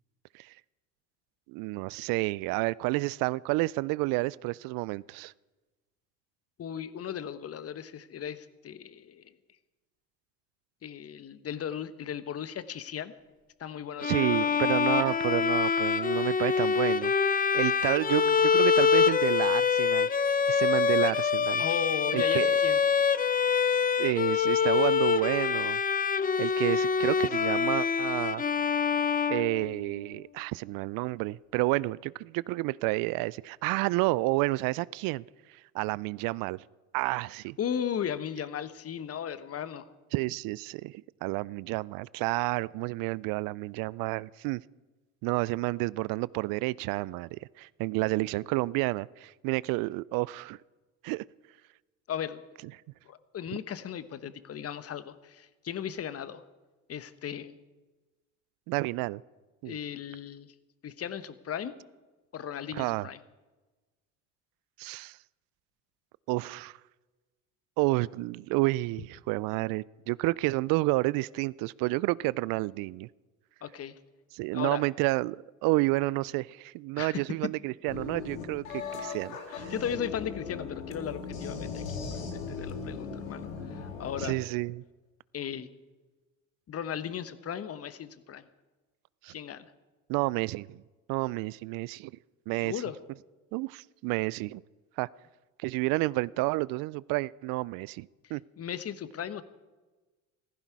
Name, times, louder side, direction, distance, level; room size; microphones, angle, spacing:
voice 1, 1.5-5.3 14.0-20.1 20.5-21.6 22.1-22.6 24.0-25.8 26.4-28.4 29.3-35.2 35.5-36.6 36.9-37.6 40.1-44.6 45.2-50.6 51.0-51.2 58.7-59.2 59.6-59.8 62.7-63.1 64.8-65.2 66.3-66.8 67.8-73.1 74.3-79.4 82.5-82.6 84.2-84.8 89.2-89.3 90.1-90.8 91.1-92.1 92.5-92.7 93.5-94.6 95.0-95.1 95.6-98.4, right 22 dB, 60° right, 0.5 m, -30 dB
voice 2, 6.6-9.3 10.8-13.1 13.6-14.6 21.6-22.8 37.6-39.9 52.1-52.4 53.1-56.4 56.9-57.5 59.6-60.5 60.8-61.7 62.3-63.2 73.6-73.9 74.5-74.8 77.0-77.5 79.5-81.8 82.1-84.3 85.3-85.7 86.7-88.4 89.3-89.7 92.6-93.0 98.2-99.4, left 8 dB, 40° left, 1.1 m, -36 dB
Bowed string instrument, 14.0-30.1, left 6 dB, 20° left, 0.7 m, -25 dB
sound 1, 77.9-84.3, left 5 dB, 90° left, 2.2 m, -38 dB
15.5 x 15.0 x 4.7 m
hypercardioid pair, 70°, 38 cm